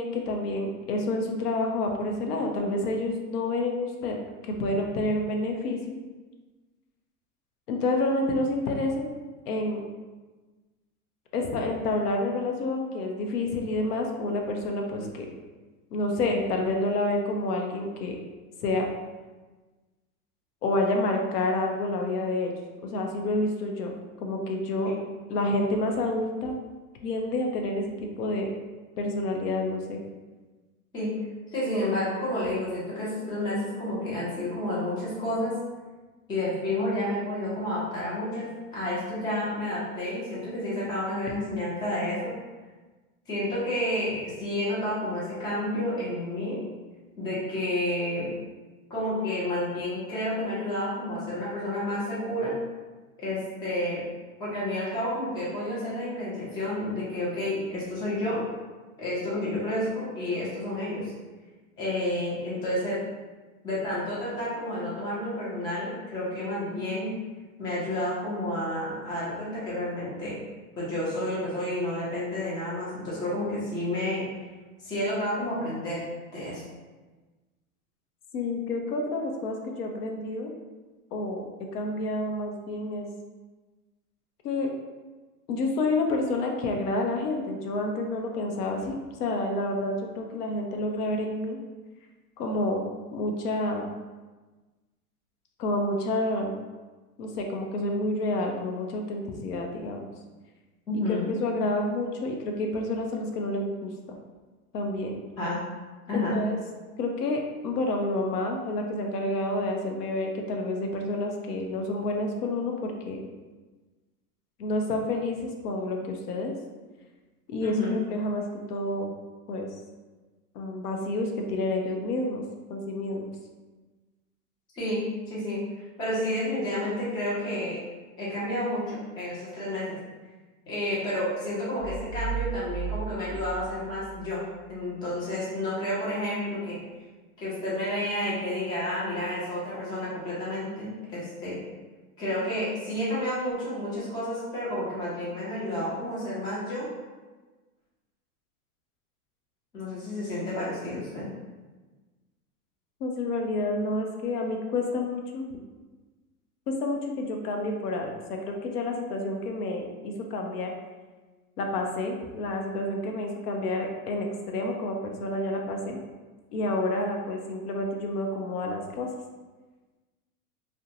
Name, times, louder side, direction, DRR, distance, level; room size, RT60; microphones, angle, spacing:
voice 1, 0.0-4.2 4.4-6.0 7.7-9.1 9.5-9.8 11.3-15.3 15.9-18.2 18.6-18.9 20.6-22.5 22.8-23.9 24.2-24.9 25.3-26.6 27.0-28.5 29.0-30.0 78.3-80.5 81.1-81.5 81.7-83.1 84.4-84.7 85.5-91.6 92.4-92.8 93.1-93.9 95.6-96.5 97.2-100.1 101.1-104.2 104.7-105.2 106.1-106.6 107.0-113.3 114.6-116.5 117.5-118.4 118.7-119.1 119.5-119.7 120.5-122.4 122.7-123.3 153.0-155.5 156.7-160.7 161.6-166.0 166.5-169.1, left 2 dB, 85° left, 2 dB, 0.6 m, -29 dB
voice 2, 31.5-35.6 36.3-42.3 43.3-46.6 47.2-48.3 48.9-52.5 53.2-54.0 54.4-58.4 59.0-61.1 61.8-63.0 63.6-67.1 67.6-70.3 70.8-74.2 74.8-76.0 76.3-76.6 100.9-101.3 105.4-105.6 106.1-106.4 117.6-118.0 124.7-125.6 126.0-127.8 128.2-130.0 130.7-134.4 134.7-136.8 137.4-141.6 142.2-146.9 149.7-151.3, left 1 dB, 10° left, -8 dB, 0.5 m, -30 dB
sound 1, 131.8-134.7, right 7 dB, 30° right, 0.8 m, -35 dB
2.5 x 2.1 x 2.8 m, 1.3 s
hypercardioid pair, 135°, 45 cm